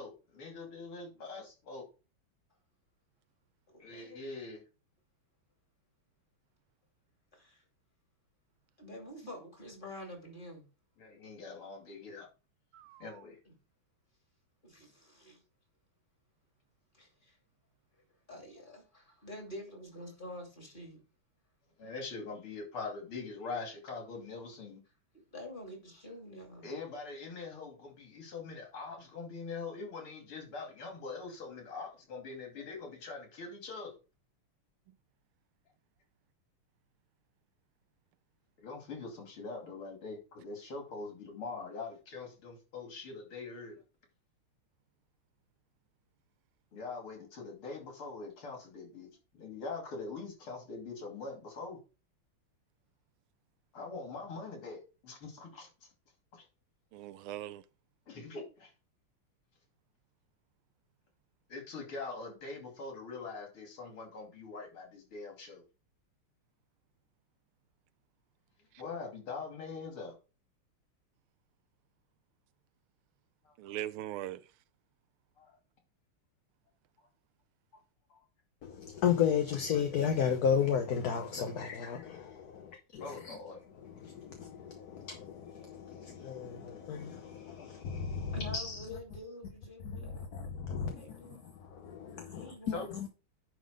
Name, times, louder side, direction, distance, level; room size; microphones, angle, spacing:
voice 1, 0.0-1.8 3.8-4.6 11.0-12.3 13.0-13.4 21.8-24.8 26.6-34.0 38.6-43.8 46.7-51.8 53.7-55.9 56.3-56.5 58.1-58.7 61.5-65.6 68.8-70.2 73.5-73.6 75.4-75.6 78.1-78.2 83.0-83.6 91.9-92.0 92.7-92.9, left 4 dB, 80° left, 3.5 m, -43 dB
voice 2, 3.7-4.2 7.3-7.6 8.8-10.6 14.6-15.4 16.9-17.3 18.3-21.0 25.3-26.7 88.3-90.3 90.8-91.5 92.1-93.1, left 1 dB, 25° left, 2.8 m, -47 dB
voice 3, 12.7-13.2 56.9-57.6 73.6-74.5, right 13 dB, 85° right, 1.5 m, -41 dB
voice 4, 78.6-83.4 83.8-89.0 89.8-92.5 92.9-93.1, left 7 dB, 55° left, 1.2 m, -34 dB
10.0 x 3.8 x 5.1 m
omnidirectional pair, 2.3 m